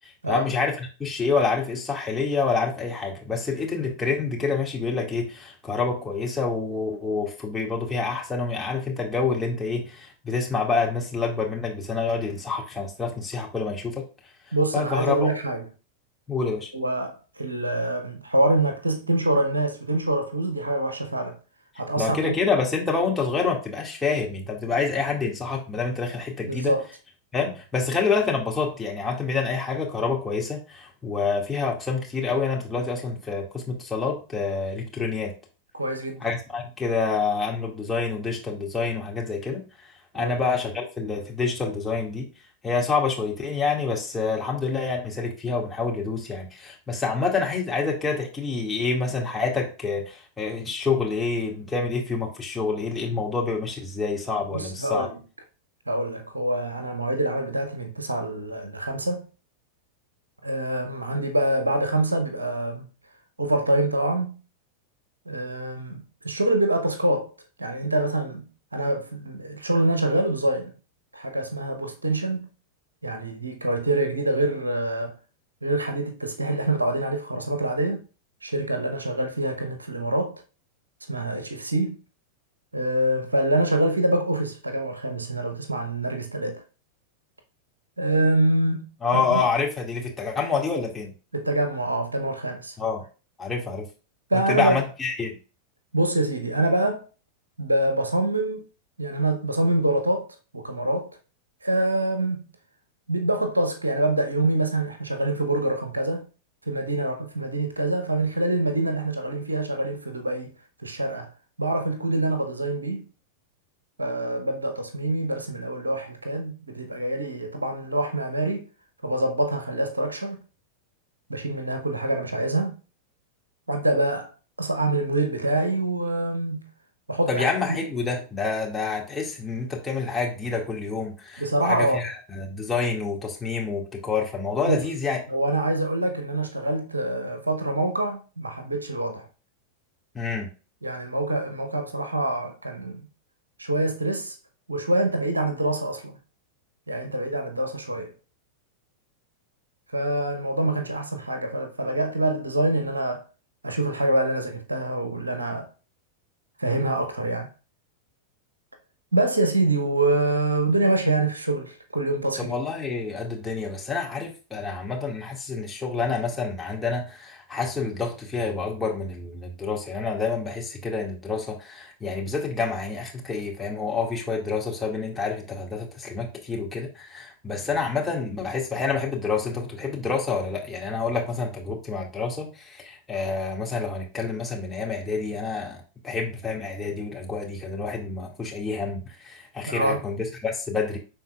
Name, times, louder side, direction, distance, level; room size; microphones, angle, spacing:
voice 1, 0.3-14.0 14.7-15.3 16.3-16.7 22.0-26.7 27.3-35.3 36.2-42.3 42.6-55.1 89.0-91.1 92.8-93.0 93.4-93.9 94.3-95.4 127.3-135.2 140.1-140.5 162.4-191.0, left 4 dB, 10° left, 2.0 m, -27 dB
voice 2, 14.5-15.6 16.7-21.4 21.8-22.3 24.7-24.8 26.4-26.9 35.7-36.3 40.1-40.4 54.5-55.1 55.9-59.2 60.4-62.9 63.4-64.4 65.3-67.3 67.6-70.7 71.1-72.5 73.0-75.1 75.6-78.0 78.4-80.4 81.1-82.0 82.7-86.6 88.0-89.4 91.3-92.8 94.3-94.8 95.9-97.1 97.6-98.6 99.0-100.3 100.5-101.2 101.6-102.5 103.1-106.3 106.7-110.5 110.8-111.3 111.6-113.0 114.0-118.6 119.0-120.4 121.3-122.7 123.7-124.3 124.6-126.7 127.1-127.4 127.7-127.8 131.4-132.0 134.7-134.9 135.3-139.3 140.8-143.0 143.6-144.3 144.7-146.1 146.9-148.1 149.9-153.2 153.6-155.7 156.6-157.5 159.1-162.5 189.7-190.0, right 1 dB, 80° right, 0.8 m, -25 dB
11.5 x 3.8 x 2.4 m
figure-of-eight pair, 90°, 0 cm